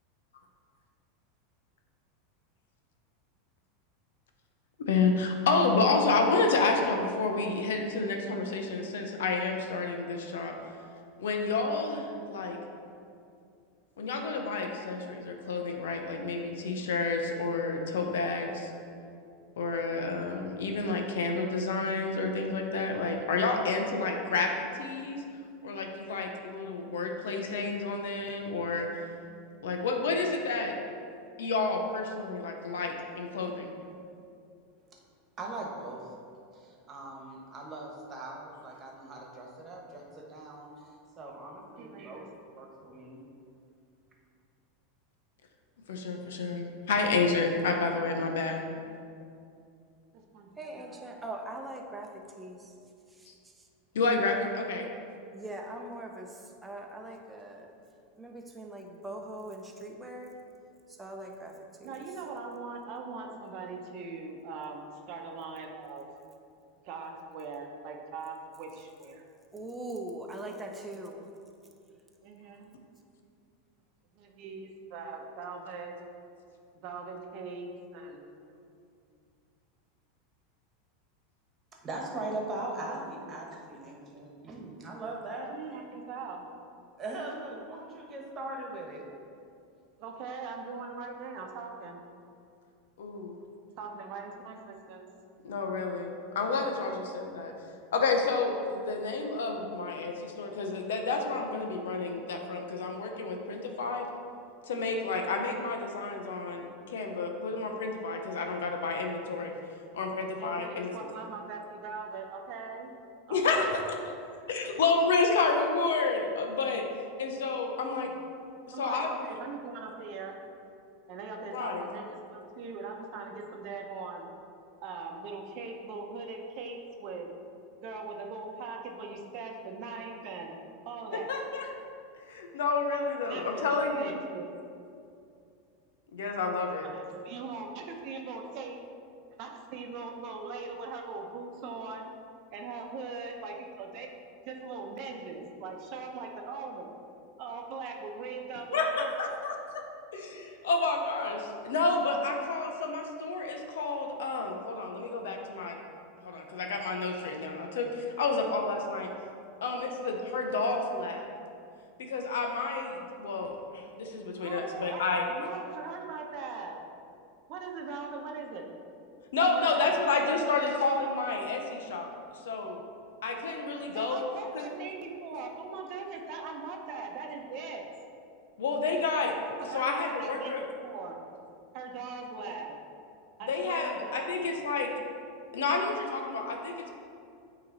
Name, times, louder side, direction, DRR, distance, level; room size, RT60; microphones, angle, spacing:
voice 1, 4.9-10.5 11.2-12.6 14.0-18.7 19.6-24.5 24.8-25.2 25.6-28.9 29.6-30.7 31.4-33.7 45.9-48.6 53.9-54.9 93.0-93.4 95.4-97.5 97.9-104.1 104.7-109.5 109.9-110.9 113.3-114.2 114.5-116.8 117.2-118.1 118.8-119.1 121.5-121.8 131.3-131.7 132.3-134.1 136.1-136.8 148.7-149.8 150.1-155.8 156.2-159.1 159.6-161.3 162.1-165.3 169.3-172.1 172.4-172.8 173.2-174.2 174.5-174.7 178.6-179.3 179.7-180.6 183.5-184.9 185.5-186.9, left 3 dB, 80° left, 3 dB, 0.7 m, -30 dB
voice 2, 35.4-36.1 36.5-40.7 41.2-42.2 42.5-43.2 81.8-85.8 87.0-89.0, right 2 dB, 30° right, -1 dB, 1.3 m, -40 dB
voice 3, 41.8-42.3 48.7-49.0 50.3-51.1 61.8-66.1 66.8-69.2 72.2-72.6 74.4-76.0 76.7-78.3 85.5-86.5 90.0-92.0 93.8-95.0 110.4-112.9 113.3-113.6 118.0-118.2 118.7-120.4 121.1-124.3 124.8-127.3 127.8-130.6 130.9-131.3 133.2-134.5 136.8-138.8 139.4-142.1 142.5-144.1 144.5-146.9 147.4-149.4 164.3-166.8 167.5-168.7 169.4-169.8 173.9-177.8 179.6-181.2 181.7-182.8 183.4-184.4, right 4 dB, 55° right, 2 dB, 0.8 m, -41 dB
voice 4, 50.6-52.1 52.4-52.7 53.2-53.3 55.3-57.7 58.2-60.4 61.0-61.5 61.8-62.0 69.5-71.1, right 1 dB, 15° right, 1 dB, 0.8 m, -41 dB
8.5 x 3.0 x 4.0 m, 2.5 s
hypercardioid pair, 100°, 0 cm